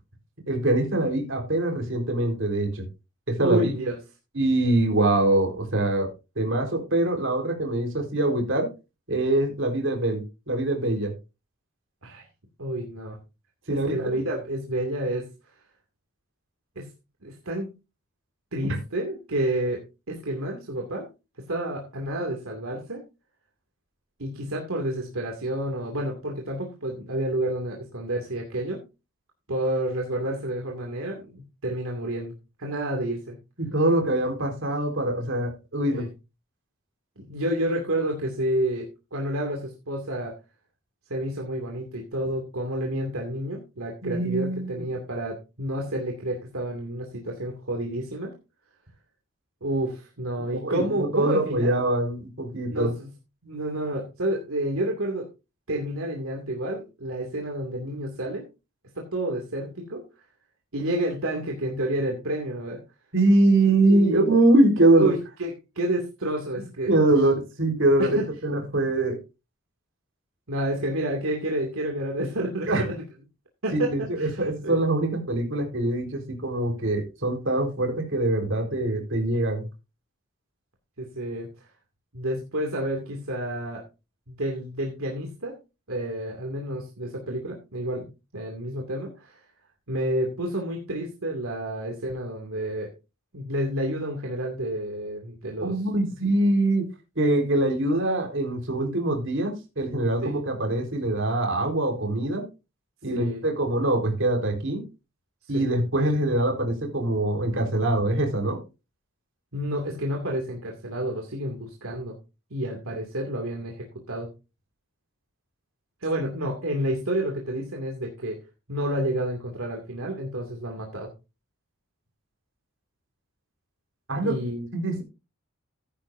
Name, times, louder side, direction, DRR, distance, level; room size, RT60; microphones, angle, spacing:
voice 1, 0.5-2.9 3.3-3.6 4.3-6.1 6.4-8.7 9.1-11.1 13.7-14.0 33.6-36.1 44.0-45.0 50.5-52.9 63.1-65.1 66.6-69.2 72.7-72.8 73.7-79.6 95.6-96.9 97.2-102.4 103.0-104.8 105.5-108.6 124.1-124.4 124.7-125.0, right 1 dB, 60° right, 2 dB, 4.1 m, -23 dB
voice 2, 3.4-4.0 12.0-12.2 12.6-13.2 13.7-15.3 16.8-16.9 17.2-17.7 18.5-19.8 20.1-21.1 21.4-23.0 24.2-28.8 29.5-32.3 32.6-33.4 35.8-36.1 37.2-40.3 41.1-48.3 49.6-51.8 52.7-53.1 53.4-55.3 55.7-58.4 59.0-60.0 60.7-62.8 63.9-64.3 65.0-67.2 68.0-68.3 70.5-73.0 73.6-74.8 81.0-81.5 82.1-83.8 84.3-85.6 85.9-89.4 89.9-92.9 93.3-95.8 100.2-100.3 103.1-103.4 105.5-105.7 109.5-112.2 112.5-114.3 116.0-118.4 118.7-121.1 124.2-124.7, right 1 dB, 75° right, 1 dB, 2.5 m, -30 dB
15.0 x 10.0 x 2.6 m, 0.28 s
head